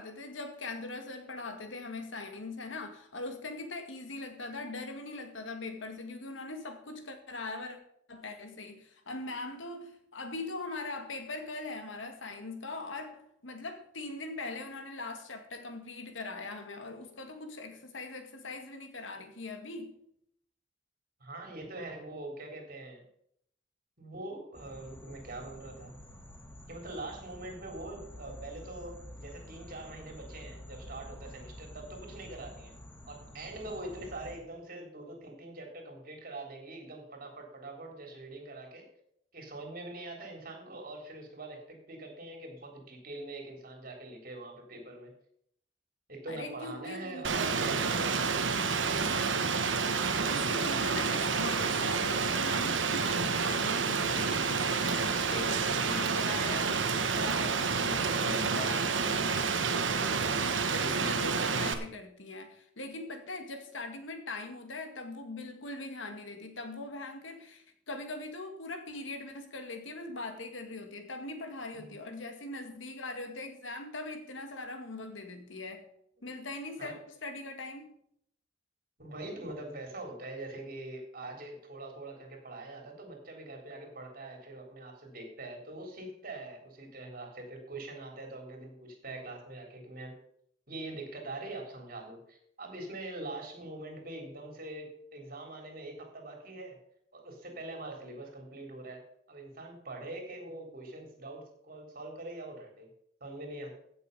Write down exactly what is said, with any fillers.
थे जब कैंदुरा सर पढ़ाते थे हमें साइनिंग्स, है ना, और उस टाइम कितना इजी लगता था, डर भी नहीं लगता था पेपर से, क्योंकि उन्होंने सब कुछ कराया हुआ पहले से ही। अब मैम तो अभी तो हमारा पेपर कल है हमारा साइंस का, और मतलब तीन दिन पहले उन्होंने लास्ट चैप्टर कंप्लीट कराया हमें, और उसका तो कुछ एक्सरसाइज एक्सरसाइज भी नहीं करा रखी है अभी। हाँ ये तो है। वो क्या कहते हैं, वो अ, मैं क्या बोल रहा था कि मतलब लास्ट मोमेंट में वो अ, पहले तो जैसे तीन चार महीने बचे हैं जब स्टार्ट होता है सेमेस्टर, तब तो कुछ नहीं कराती हैं, और एंड में वो इतने सारे एकदम से दो दो तीन तीन चैप्टर कंप्लीट करा देंगी एकदम फटाफट फटाफट, जैसे रीडिंग करा के कि समझ में भी नहीं आता इंसान को, और फिर उसके बाद एक्सपेक्ट भी करती हैं कि बहुत डिटेल में एक इंसान जाके लिखे वहां पे पेपर में। एक तो ना अरे पढ़ाना क्योंकि है और ना लिखना है। लेकिन पता है जब स्टार्टिंग में टाइम होता है तब वो बिल्कुल भी ध्यान नहीं देती, तब वो भयंकर कभी कभी तो पूरा पीरियड मिस कर लेती है, बस बातें कर रही होती है, तब नहीं पढ़ा रही होती है, और जैसे नजदीक आ रहे होते हैं एग्जाम तब इतना सारा होमवर्क दे देती है, मिलता ही नहीं हाँ, सेल्फ स्टडी का टाइम। वही तो मतलब वैसा होता है जैसे कि आज थोड़ा थोड़ा करके पढ़ाया जाता है, तो बच्चा भी घर पे जाके पढ़ता है, फिर अपने आप से देखता है तो वो सीखता है उसी तरह हिसाब से, फिर क्वेश्चन आता है तो अगले दिन पूछता है क्लास में जाके कि मैम ये ये दिक्कत आ रही है आप समझा दो। अब इसमें लास्ट मोमेंट पे एकदम से एग्जाम आने में एक हफ्ता बाकी है, और उससे पहले हमारा सिलेबस कंप्लीट हो रहा है। अब इंसान पढ़े कि वो क्वेश्चंस डाउट्स सॉल्व करे या वो रटे, समझ में नहीं आता।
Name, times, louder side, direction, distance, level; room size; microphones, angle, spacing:
voice 1, 0.0-7.8 8.1-20.0 46.3-47.5 48.2-48.4 50.3-75.9 76.2-77.9, left 2 dB, 80° left, 2.0 m, -41 dB
voice 2, 21.2-23.0 24.0-26.0 26.7-32.7 33.1-38.8 39.3-45.1 46.1-48.7 71.7-71.9 76.2-76.3 76.8-77.0 79.0-90.1 90.7-96.8 97.1-99.0 99.3-102.9 103.2-103.7, right 2 dB, 50° right, 3.7 m, -43 dB
sound 1, 24.5-34.4, left 1 dB, 10° left, 2.0 m, -49 dB
Rain, 47.2-61.7, right 5 dB, 75° right, 1.3 m, -29 dB
16.0 x 7.0 x 5.5 m
head